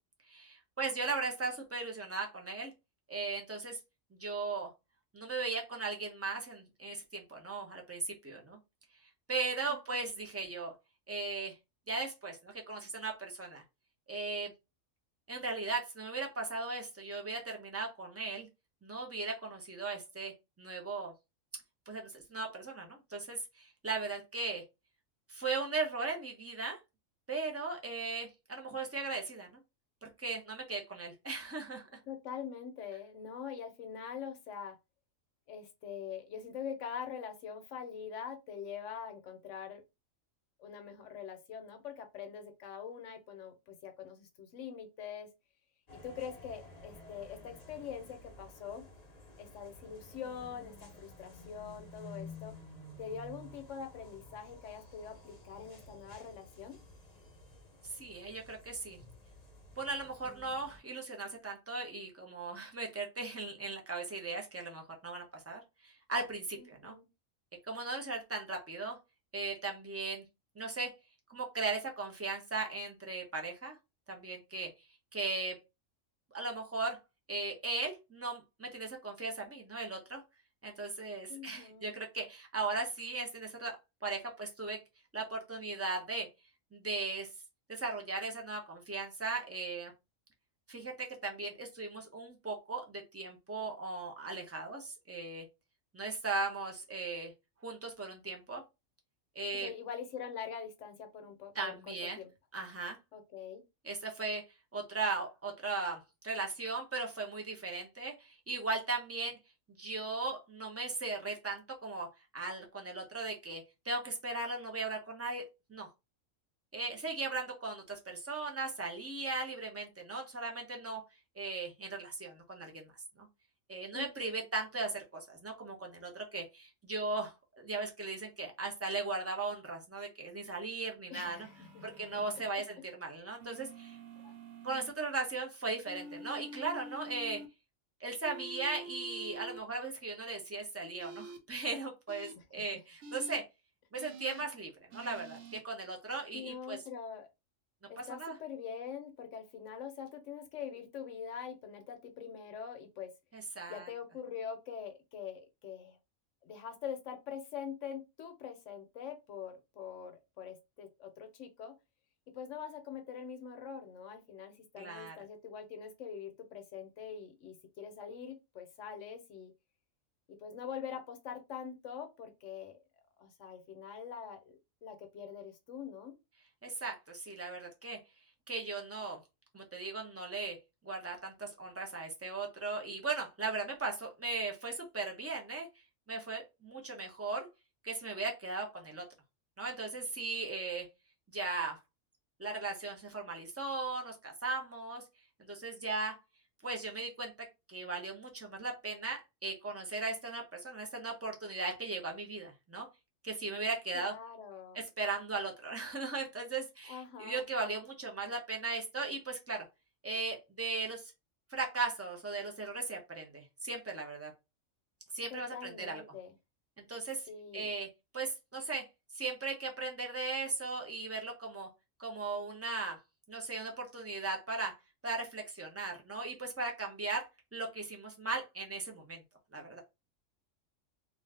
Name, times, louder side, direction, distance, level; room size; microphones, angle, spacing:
voice 1, 0.3-2.7 3.1-3.8 4.2-4.7 5.1-8.6 9.3-10.7 11.1-11.5 11.9-13.6 14.1-14.5 15.3-18.5 18.8-21.1 21.9-24.6 25.3-26.8 27.3-29.6 30.0-32.0 58.0-59.0 59.8-66.9 67.6-69.0 69.3-70.2 70.6-70.9 71.3-73.8 74.1-74.7 75.1-75.6 76.3-77.0 77.3-80.2 80.6-83.8 84.0-84.8 85.1-86.3 86.7-87.3 87.7-89.9 90.7-95.5 95.9-97.3 97.6-98.6 99.3-99.7 101.5-102.2 102.5-103.0 103.8-104.4 104.7-109.4 109.8-112.1 112.3-115.4 115.7-115.9 116.7-121.0 121.4-122.9 123.2-123.3 123.7-131.5 131.8-134.0 134.6-137.4 138.0-143.4 143.9-146.8 148.0-148.3 153.3-153.9 164.8-165.2 176.6-178.0 178.5-179.2 179.5-180.6 180.8-185.7 186.1-187.5 187.8-189.0 189.6-190.9 191.3-191.8 192.4-195.0 195.4-196.2 196.6-197.3 197.7-202.9 203.2-204.1 204.7-209.7 210.0-211.1 211.5-214.3 215.1-216.0 216.8-217.2 217.5-217.9 218.1-218.8 219.1-221.7 222.0-223.0 223.3-224.8 225.0-229.2 229.5-229.8, right 3 dB, 20° right, 0.4 m, -37 dB
voice 2, 9.7-10.1 32.1-34.8 35.5-39.8 40.6-45.3 45.9-48.8 49.4-52.5 53.0-56.8 66.6-67.1 81.3-82.0 99.5-102.3 103.1-103.6 123.9-124.5 131.1-132.0 134.2-134.3 142.3-142.8 146.3-147.3 147.9-153.1 153.7-156.0 156.4-161.7 162.3-169.5 170.3-172.8 173.2-176.1 203.9-204.9 206.9-207.5 215.3-216.3 217.3-217.7, left 7 dB, 70° left, 1.0 m, -44 dB
sound 1, 45.9-60.8, left 1 dB, 40° left, 0.7 m, -53 dB
sound 2, 131.2-132.5 133.4-134.9 135.8-137.5 138.2-139.6 141.0-141.4 142.1-142.3 143.0-143.4 143.9-144.4 144.9-145.6, right 2 dB, 80° right, 1.0 m, -48 dB
2.5 x 2.4 x 3.3 m
omnidirectional pair, 1.4 m